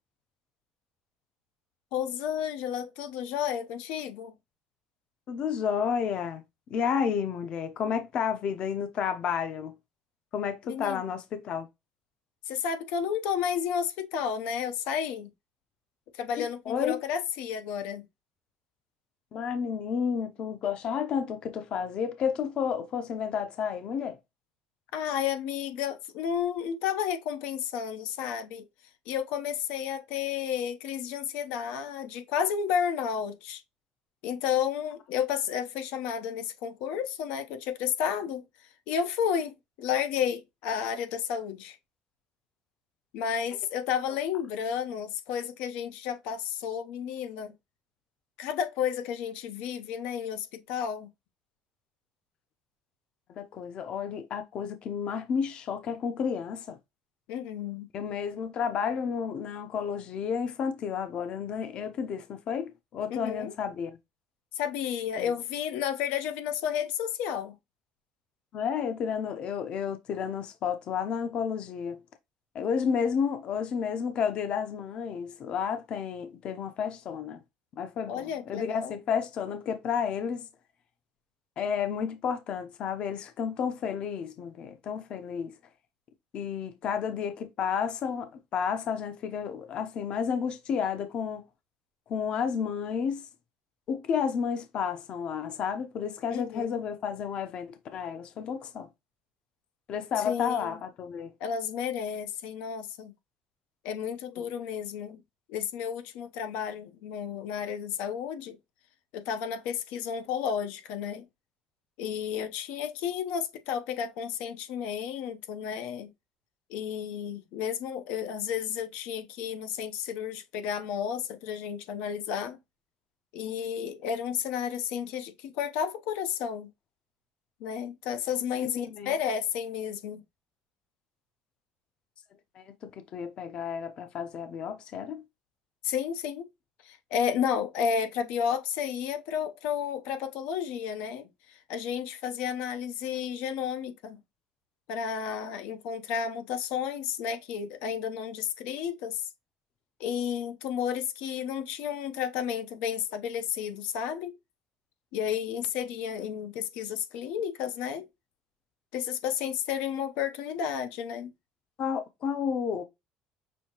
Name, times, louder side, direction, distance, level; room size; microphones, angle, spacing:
voice 1, 1.9-4.3 10.6-11.0 12.5-15.3 16.1-18.0 24.9-28.6 29.1-33.6 34.2-38.4 38.9-41.8 43.1-47.5 48.4-51.1 57.3-57.9 63.1-63.5 64.5-67.5 78.1-79.0 96.3-96.8 100.2-100.8 101.4-103.1 103.8-105.2 105.5-108.6 109.1-111.2 112.0-116.1 116.7-122.6 123.3-126.7 127.6-130.2 135.8-136.5 136.8-144.2 144.9-149.3 150.0-154.4 155.1-158.1 158.9-161.3, left 8 dB, 80° left, 0.7 m, -32 dB
voice 2, 5.3-6.4 6.7-9.7 10.3-11.7 16.4-17.0 19.3-24.2 53.4-56.8 57.9-63.9 65.2-65.3 68.5-72.0 72.5-77.4 77.8-80.5 81.6-85.5 86.3-91.4 92.1-93.3 93.9-98.9 99.9-101.3 128.6-129.2 132.6-135.2 161.8-162.8, left 7 dB, 40° left, 0.6 m, -31 dB
6.2 x 2.7 x 2.9 m
cardioid pair, 160°, 3 cm